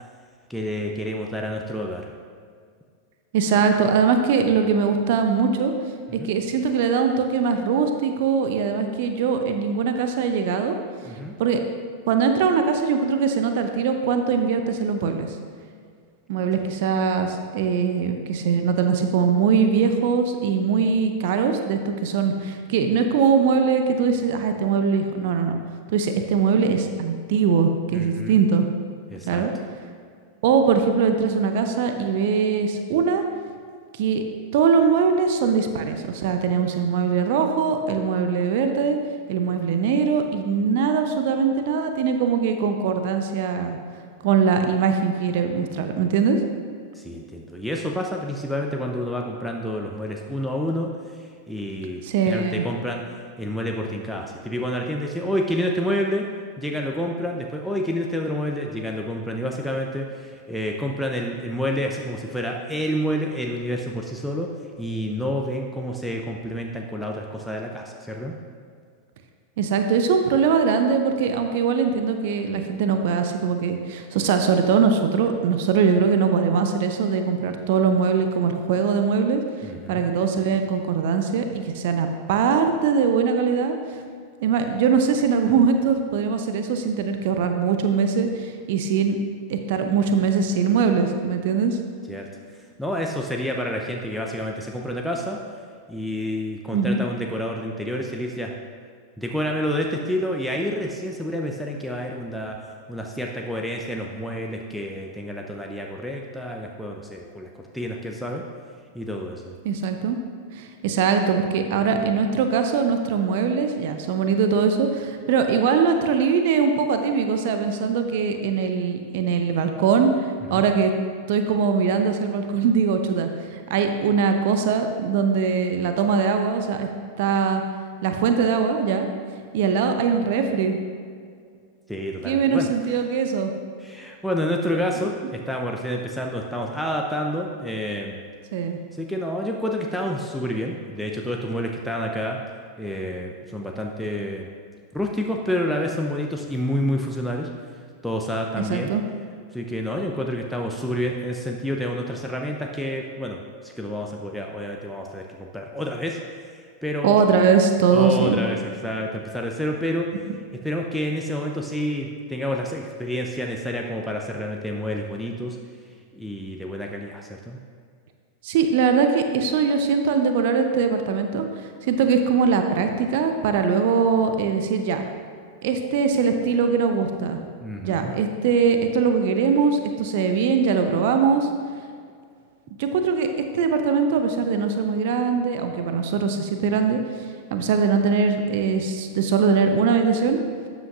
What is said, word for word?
que queremos dar a nuestro hogar. Exacto, además que lo que me gusta mucho es Ujú, que siento que le da un toque más rústico y además que yo en ninguna casa he llegado, ujú. porque cuando entras a una casa yo creo que se nota al tiro cuánto inviertes en los muebles. Muebles quizás eh, que se notan así como muy viejos y muy caros, de estos que son, que no es como un mueble que tú dices, ah, este mueble viejo, no, no, no, tú dices, este mueble es antiguo, que es distinto, Ujú, ¿sabes? exacto. O, por ejemplo, entras a una casa y ves una que todos los muebles son dispares. O sea, tenemos el mueble rojo, el mueble verde, el mueble negro y nada, absolutamente nada, tiene como que concordancia con la imagen que quiere mostrar. ¿Me entiendes? Sí, entiendo. Y eso pasa principalmente cuando uno va comprando los muebles uno a uno y generalmente Sí. compran el mueble por tincada. Típico cuando la gente dice, hoy qué lindo este mueble, llegan, lo compran, después, hoy qué lindo este otro mueble, llegan, lo compran y básicamente eh, compran el, el mueble así como si fuera el mueble, el universo por sí solo y no ven cómo se complementan con las otras cosas de la casa, ¿cierto? Exacto, eso es un problema grande porque aunque igual entiendo que la gente no puede hacer como que, o sea, sobre todo nosotros, nosotros yo creo que no podemos hacer eso de comprar todos los muebles como el juego de muebles para que Ujú. todos se vean en concordancia y que sean aparte de buena calidad. Es más, yo no sé si en algún momento podríamos hacer eso sin tener que ahorrar muchos meses y sin estar muchos meses sin muebles, ¿me entiendes? Cierto. No, eso sería para la gente que básicamente se compra una casa y contrata a un Ujú. decorador de interiores y le dice, ya, decóramelo de este estilo y ahí recién se podría pensar en que va a haber una, una cierta coherencia en los muebles, que tengan la tonalidad correcta, el juego, no sé, con las cortinas, quién sabe, y todo eso. Exacto, exacto, porque ahora en nuestro caso nuestros muebles ya son bonitos y todo eso, pero igual nuestro living es un poco atípico, o sea, pensando que en el, en el balcón, Ujú. ahora que estoy como mirando hacia el balcón, digo, chuta, hay una cosa donde la toma de agua, o sea, está la fuente de agua, ya, y al lado hay un refri. Sí, ¿Qué totalmente. menos Bueno, sentido que eso? bueno, en nuestro caso, estábamos recién empezando, estamos adaptando. eh, Sí. Así que no, yo encuentro que estábamos súper bien. De hecho, todos estos muebles que estaban acá eh, son bastante rústicos, pero a la vez son bonitos y muy, muy funcionales. Todos se adaptan Exacto. bien. Así que no, yo encuentro que estamos súper bien. En ese sentido, tenemos nuestras herramientas que, bueno, sí que nos vamos a poder, obviamente vamos a tener que comprar otra vez, pero Otra vez todo, otra vez, sí. exacto, empezar de cero, pero esperemos que en ese momento sí tengamos la experiencia necesaria como para hacer realmente muebles bonitos y de buena calidad, ¿cierto? Sí, la verdad que eso yo siento al decorar este departamento, siento que es como la práctica para luego eh, decir ya, este es el estilo que nos gusta, ya, Ujú. este, esto es lo que queremos, esto se ve bien, ya lo probamos. Yo encuentro que este departamento, a pesar de no ser muy grande, aunque para nosotros se siente grande, a pesar de no tener, eh, de solo tener una habitación,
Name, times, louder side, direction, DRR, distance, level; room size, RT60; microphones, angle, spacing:
voice 1, 0.5-2.1 6.2-6.3 11.1-11.4 16.6-16.7 27.9-28.4 29.1-29.4 46.9-53.0 53.4-56.3 56.6-64.5 64.8-68.3 79.6-80.0 92.1-95.4 95.9-98.5 99.2-108.4 108.9-109.5 120.5-120.7 131.9-132.7 133.8-138.2 138.9-142.4 142.8-144.5 144.9-147.5 148.0-148.9 149.5-157.2 157.9-160.1 160.6-165.6 166.1-167.6 177.6-178.1, equal, ahead, 0 dB, 0.7 m, -29 dB
voice 2, 3.3-5.7 6.1-10.8 11.4-11.6 12.1-15.4 16.3-25.6 25.9-28.7 29.3-29.5 30.4-33.2 33.9-34.2 34.5-39.0 39.3-43.8 44.2-46.4 52.0-52.6 69.6-79.4 79.9-83.8 84.4-89.2 89.5-91.8 96.7-97.0 109.6-110.2 110.5-120.9 121.3-126.9 127.2-127.6 128.0-129.1 129.5-130.8 132.2-133.5 138.5-138.8 148.7-149.0 157.0-158.4 168.4-175.0 175.6-177.4 177.8-181.5 182.8-183.3 183.5-187.0 187.5-190.4, right 6 dB, 50° right, 6 dB, 0.6 m, -21 dB
12.5 x 8.2 x 2.5 m, 2.1 s
figure-of-eight pair, 90°, 0 cm